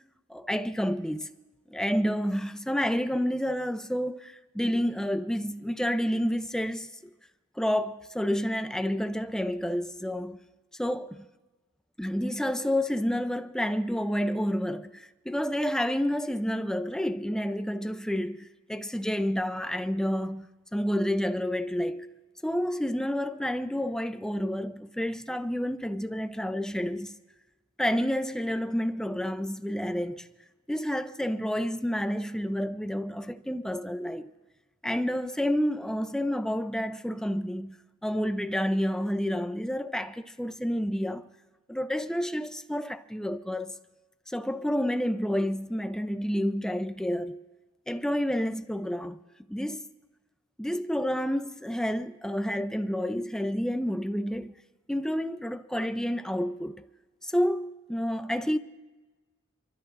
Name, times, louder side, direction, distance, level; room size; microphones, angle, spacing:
voice 1, 0.3-1.3 1.7-6.9 7.6-10.4 10.8-11.3 12.0-20.5 20.7-22.1 22.4-27.2 27.8-30.3 30.7-34.3 34.8-41.3 41.7-43.7 44.3-47.4 47.9-49.2 49.5-49.9 50.6-54.5 54.9-56.8 57.2-58.6, equal, 5° left, 0.5 m, -29 dB
29.0 x 12.5 x 2.6 m
head